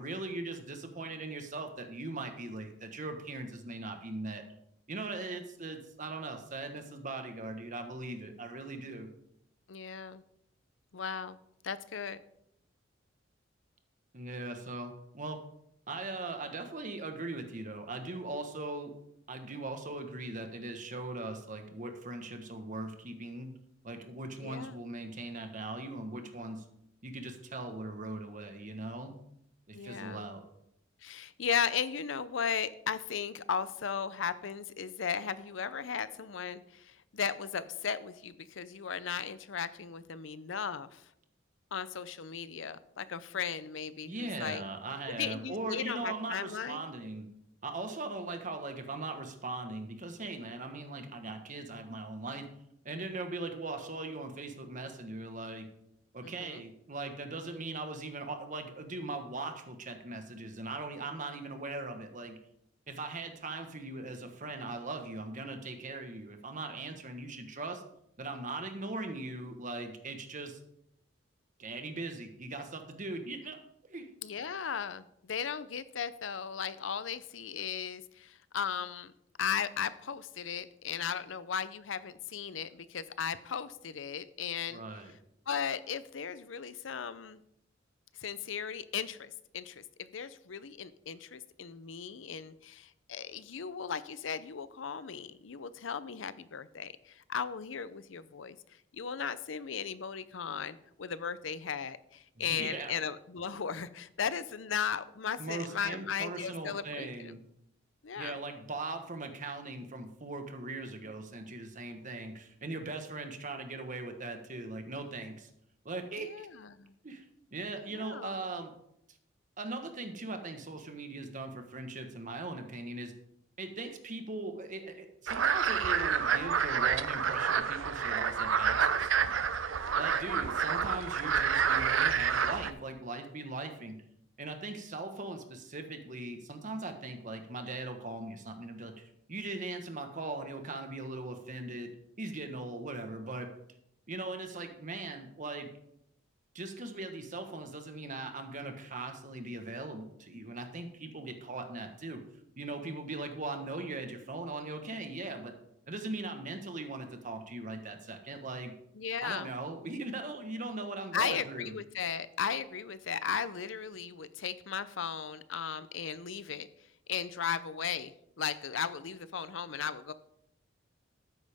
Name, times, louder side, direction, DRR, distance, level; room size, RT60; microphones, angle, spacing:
voice 1, 0.0-4.4 4.9-9.1 14.1-15.4 15.9-18.9 19.3-23.5 23.8-26.6 27.0-29.1 29.7-30.4 44.0-47.3 47.6-52.5 52.8-55.7 56.1-62.4 62.9-67.8 68.2-70.6 71.6-73.6 73.9-74.1 84.7-85.1 102.4-102.9 105.4-107.4 108.2-115.5 115.8-116.5 117.0-117.2 117.5-118.7 119.6-123.1 123.6-129.4 129.9-134.0 134.4-141.9 142.2-143.5 144.1-145.7 146.5-152.2 152.6-155.5 155.9-158.7 159.2-161.8, right 2 dB, 40° right, 6 dB, 1.3 m, -40 dB
voice 2, 9.7-10.2 10.9-11.4 11.6-12.2 24.4-24.8 29.7-30.2 31.0-41.0 41.7-44.6 45.1-46.8 56.2-56.6 74.2-79.1 79.4-84.8 85.5-87.4 88.2-98.6 98.9-107.4 108.0-108.4 116.2-116.9 117.9-118.4 159.0-159.5 161.1-166.7 167.1-168.1 168.4-170.1, left 7 dB, 80° left, 15 dB, 0.6 m, -36 dB
Atmo Froschteich, 125.3-132.7, right 7 dB, 85° right, 0.6 m, -29 dB
13.0 x 9.3 x 3.6 m, 0.76 s
head